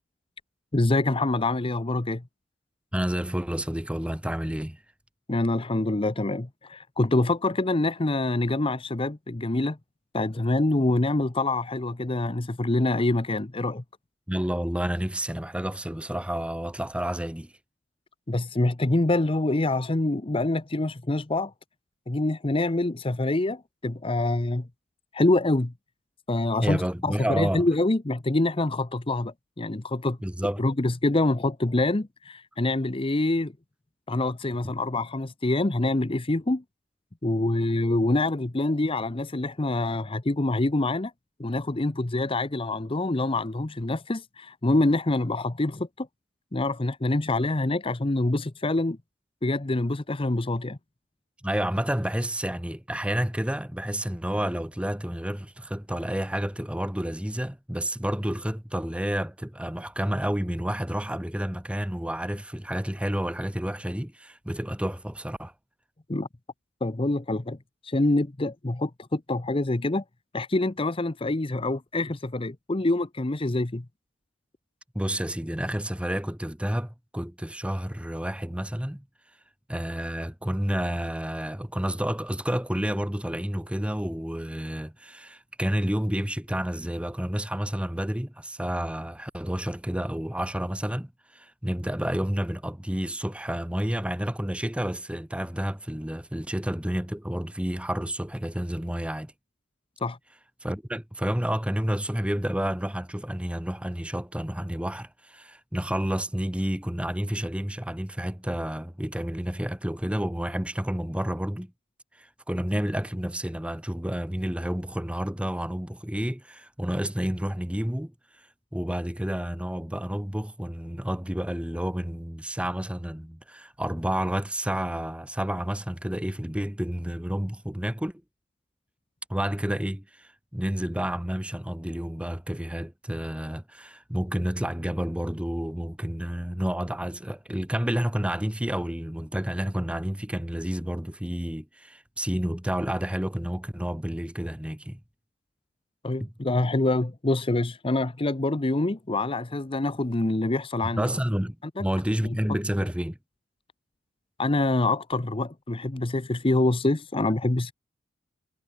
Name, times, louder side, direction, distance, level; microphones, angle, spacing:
voice 1, 0.7-2.2 5.3-9.8 10.1-13.8 18.3-21.5 22.1-24.7 25.1-25.7 26.3-30.2 30.6-33.5 34.1-36.6 37.2-41.1 41.4-46.1 46.5-49.0 49.4-50.8 66.1-66.3 66.8-67.6 67.8-70.0 70.3-73.8 100.0-100.2 146.0-151.2 151.8-151.9 152.2-152.3 154.4-157.7, left 2 dB, 25° left, 0.8 m, -26 dB
voice 2, 2.9-4.8 14.3-17.5 26.6-27.7 30.2-30.6 51.4-65.5 74.9-79.0 79.7-99.3 100.6-111.7 112.2-118.1 118.7-128.2 129.3-145.0 146.2-146.3 151.0-153.2, equal, 5° right, 1.2 m, -30 dB
head